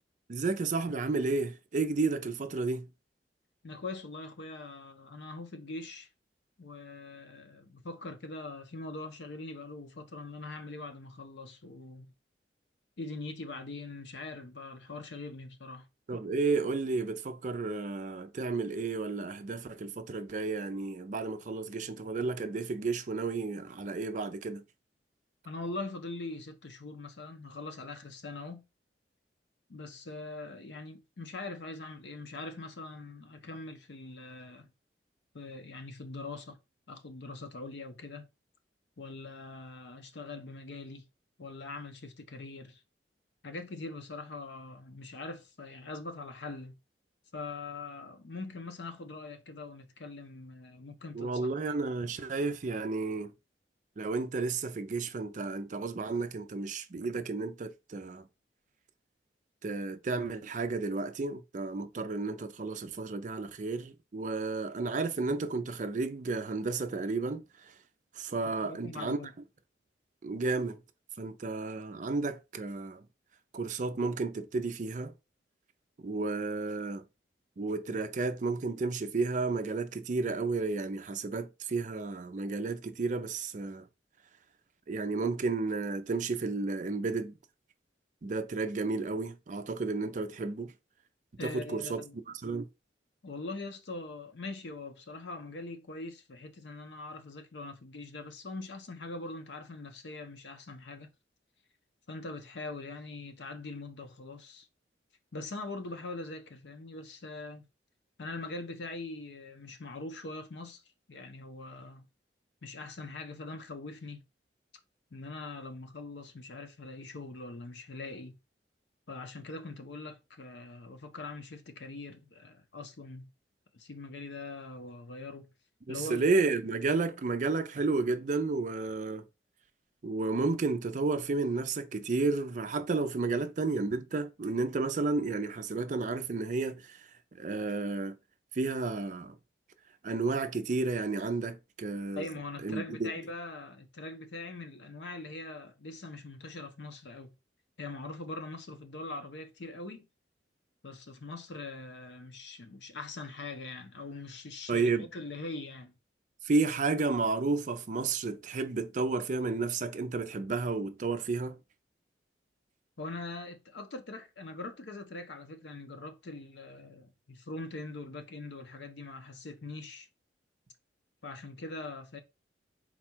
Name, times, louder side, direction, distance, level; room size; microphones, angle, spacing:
voice 1, 0.3-2.9 16.1-24.6 51.1-53.3 54.0-58.3 59.6-67.7 68.2-69.2 70.2-70.8 71.2-73.0 73.5-75.1 76.0-77.0 77.6-83.9 84.9-87.4 88.2-90.7 91.4-92.6 125.9-129.2 130.0-138.1 138.5-139.4 140.0-142.3 142.6-143.1 154.7-155.1 156.4-161.6, right 3 dB, 45° right, 0.4 m, -32 dB
voice 2, 3.6-6.1 6.6-12.1 13.0-15.8 25.4-28.6 29.7-34.7 35.3-36.6 36.9-38.3 39.0-41.1 41.4-42.8 43.4-46.8 47.3-51.5 68.6-69.3 91.4-92.2 93.2-101.1 102.1-104.7 105.3-107.7 108.2-110.8 111.1-112.1 112.6-114.2 115.1-118.4 119.1-123.3 123.7-125.5 125.9-126.3 142.1-147.3 147.8-150.1 150.8-155.9 163.0-170.1 171.2-172.2, left 2 dB, 75° left, 0.7 m, -42 dB
4.1 x 2.3 x 4.3 m
head